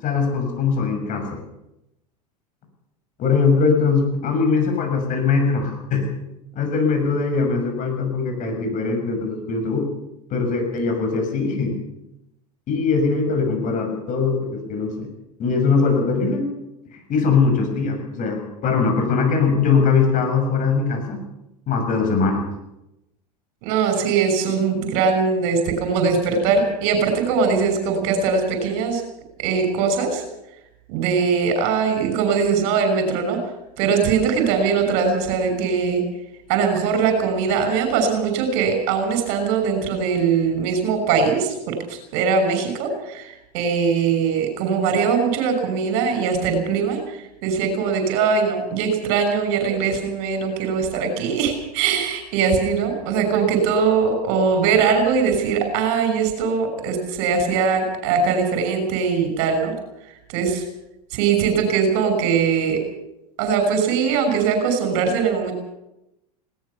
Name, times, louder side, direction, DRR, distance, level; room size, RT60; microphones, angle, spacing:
voice 1, 0.0-1.4 3.2-6.1 6.5-9.9 10.3-11.8 12.7-15.1 15.4-16.4 16.9-21.2 21.7-22.4, left 4 dB, 40° left, 4 dB, 6.6 m, -21 dB
voice 2, 23.6-29.0 29.4-30.2 30.9-33.4 33.8-36.0 36.5-47.2 47.4-59.7 60.3-60.7 61.1-62.8 63.4-65.5, right 5 dB, 55° right, 7 dB, 6.4 m, -21 dB
20.0 x 18.5 x 7.1 m, 0.90 s
hypercardioid pair, 85°, 21 cm